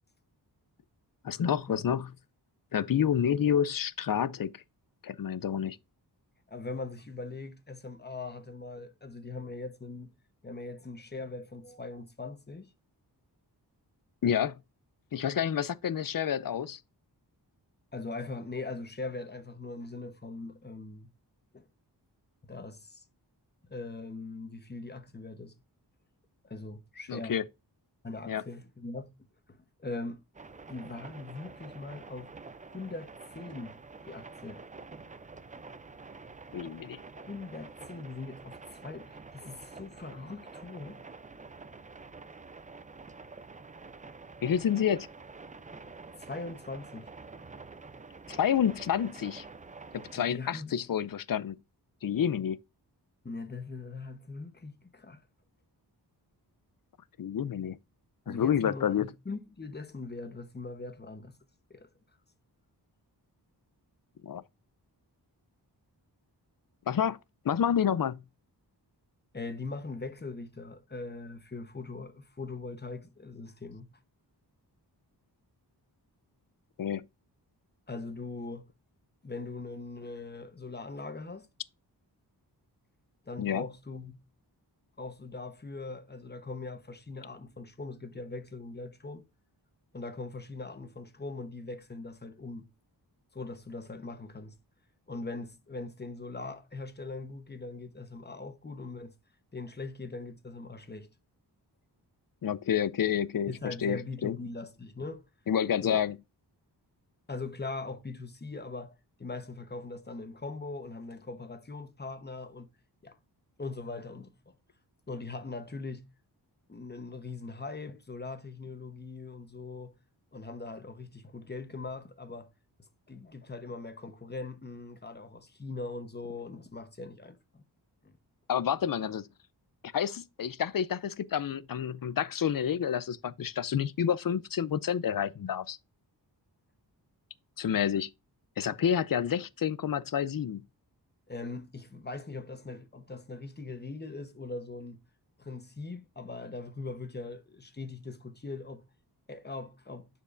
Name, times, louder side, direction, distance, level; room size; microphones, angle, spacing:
voice 1, 1.2-2.1 2.7-4.6 5.0-5.8 14.2-14.6 15.1-16.8 27.1-27.4 28.3-28.4 36.5-37.0 44.4-45.1 48.3-49.5 49.9-51.6 52.0-52.6 57.2-57.8 58.3-59.1 64.2-64.4 66.9-67.2 67.4-68.2 76.8-77.0 83.4-83.6 102.4-104.4 105.5-106.2 128.5-129.3 129.8-135.8 137.6-138.1 138.6-140.6, left 8 dB, 55° left, 0.5 m, -29 dB
voice 2, 6.5-10.1 10.4-12.7 17.9-21.1 21.5-21.6 22.4-23.0 23.7-25.5 26.4-27.4 28.0-29.1 29.5-30.2 30.7-32.3 32.7-33.8 34.1-34.6 37.1-41.0 46.2-47.1 50.1-50.7 53.2-55.2 58.3-61.4 61.7-61.9 69.3-73.9 77.9-78.7 79.2-81.5 83.3-84.1 85.0-89.3 89.9-92.7 93.3-94.6 95.1-99.1 99.5-101.1 103.5-105.2 105.8-106.0 107.3-108.9 109.2-112.7 113.0-113.2 113.6-114.6 115.1-116.1 116.7-120.0 120.3-122.5 122.8-127.6 128.0-128.1 141.3-145.0 145.4-148.8 149.3-150.1, left 3 dB, 25° left, 1.0 m, -41 dB
sound 1, 30.3-50.2, right 4 dB, 20° right, 0.4 m, -48 dB
10.0 x 4.6 x 2.5 m
wide cardioid pair, 125°, 41 cm